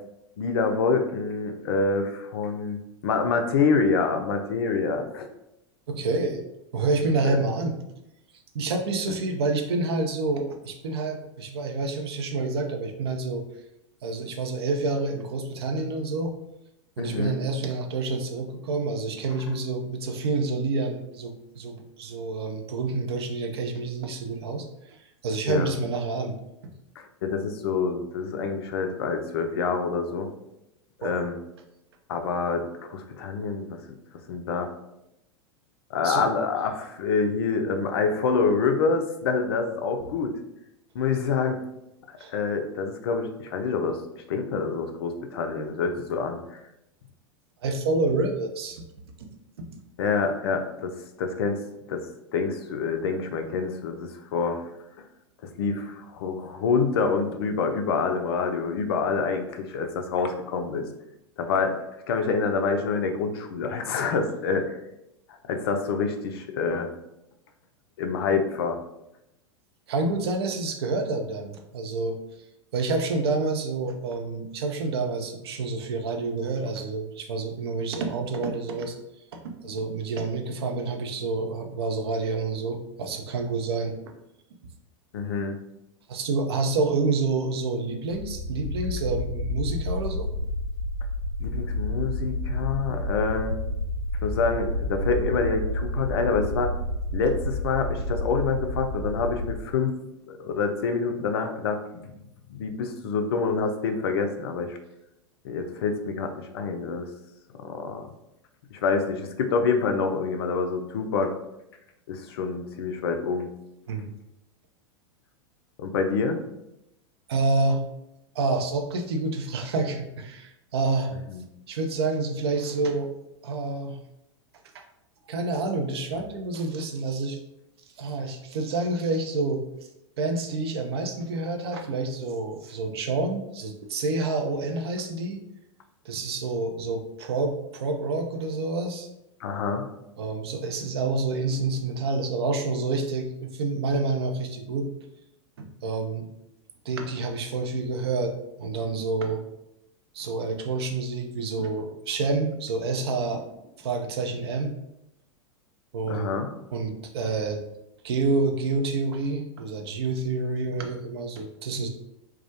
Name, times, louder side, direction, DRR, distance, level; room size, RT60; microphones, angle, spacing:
voice 1, 0.4-5.3 7.0-7.1 9.1-9.2 17.0-17.4 25.5-25.7 27.0-30.3 31.0-31.4 32.1-33.7 34.3-34.7 35.9-40.3 40.9-41.6 42.3-44.0 44.3-46.4 50.0-50.9 51.2-51.6 51.9-52.1 52.3-54.6 55.4-60.9 61.4-61.8 62.1-64.8 65.5-66.9 68.0-68.8 85.1-85.6 91.4-93.6 94.2-96.7 97.1-100.0 100.3-102.1 102.5-104.8 105.4-107.1 107.6-108.1 108.7-111.3 112.1-113.5 115.8-116.5 121.3-121.4 139.4-139.8 156.1-156.5, left 5 dB, 55° left, 6 dB, 0.4 m, -27 dB
voice 2, 5.9-6.4 6.7-7.8 8.5-13.4 14.0-16.3 17.0-25.0 25.2-26.4 26.6-26.7 31.0-31.2 36.0-36.2 42.2-42.3 47.6-48.8 49.6-49.7 69.9-72.2 72.7-79.0 79.3-84.0 86.1-90.3 113.9-114.1 117.3-117.8 118.4-121.1 121.7-123.1 123.4-124.0 125.3-127.4 128.0-129.6 130.2-135.4 136.0-139.1 140.2-144.9 145.6-146.3 146.9-149.4 150.1-153.4 153.8-154.8 155.9-156.3 156.7-157.6 158.0-161.9, right 3 dB, 60° right, 4 dB, 0.4 m, -28 dB
sound 1, 88.1-99.6, left 1 dB, 85° right, 1.2 m, -30 dB
2.3 x 2.0 x 2.7 m, 0.85 s
figure-of-eight pair, 90°, 15 cm